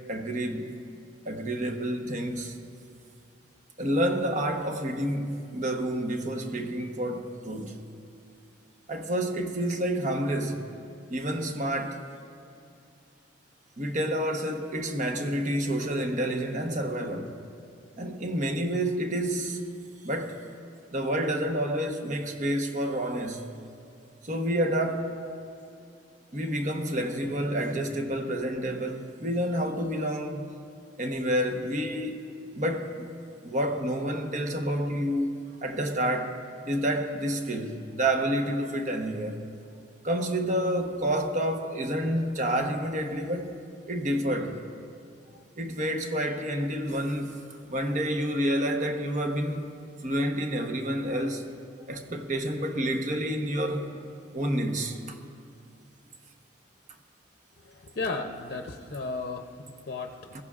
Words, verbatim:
agree, agreeable things. Learn the art of reading the room before speaking for truth. At first, it feels like harmless, even smart. We tell ourselves it's maturity, social intelligence, and survival. And in many ways, it is, but the world doesn't always make space for rawness. So we adapt, we become flexible, adjustable, presentable. We learn how to belong anywhere. We, but what no one tells about you at the start is that this skill, the ability to fit anywhere, comes with a cost of isn't charged immediately, but it differed. It waits quietly until one one day you realize that you have been fluent in everyone else's expectation, but literally in your own niche. Yeah, that's uh, what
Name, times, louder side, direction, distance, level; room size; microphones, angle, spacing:
voice 1, 0.1-0.7 1.2-2.6 3.8-7.8 8.9-10.6 11.1-12.0 13.8-17.4 18.0-19.6 20.0-20.4 20.9-23.5 24.2-25.4 26.3-30.5 31.0-32.3 32.6-33.1 33.4-35.3 35.6-36.4 36.6-39.4 40.0-43.6 43.9-44.6 45.6-47.4 47.7-49.7 50.0-51.4 51.9-53.9 54.3-55.2 60.3-60.4, right 1 dB, 40° right, 1.0 m, -29 dB
voice 2, 57.6-60.4, left 3 dB, 55° left, 0.6 m, -35 dB
21.0 x 15.0 x 2.4 m
head